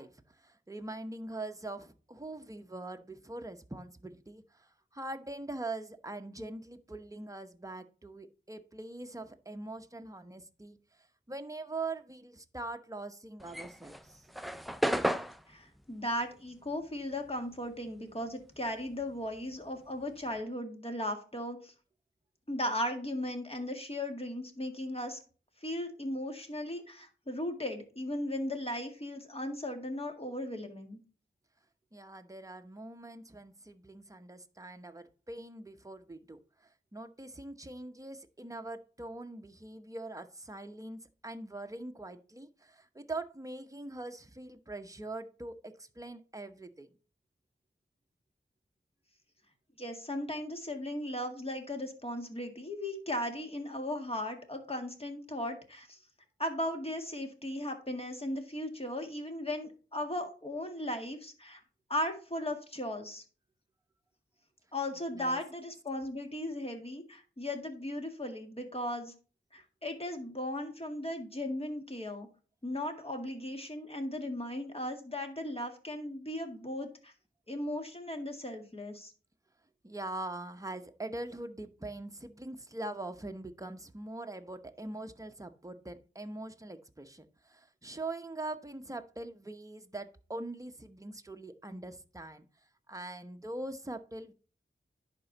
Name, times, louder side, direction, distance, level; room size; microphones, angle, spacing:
voice 1, 0.0-14.3 31.9-46.9 65.1-65.4 79.8-92.5 92.9-94.3, right 2 dB, 15° right, 0.9 m, -43 dB
sound 1, 13.4-18.1 18.4-20.4, equal, ahead, 0.5 m, -35 dB
voice 2, 15.5-21.7 22.5-25.2 25.6-31.0 49.8-56.0 56.4-61.6 61.9-63.2 64.7-69.1 69.5-72.3 72.6-77.1 77.5-79.1, left 1 dB, 30° left, 1.9 m, -37 dB
10.5 x 4.4 x 4.0 m
wide cardioid pair, 55°, 20 cm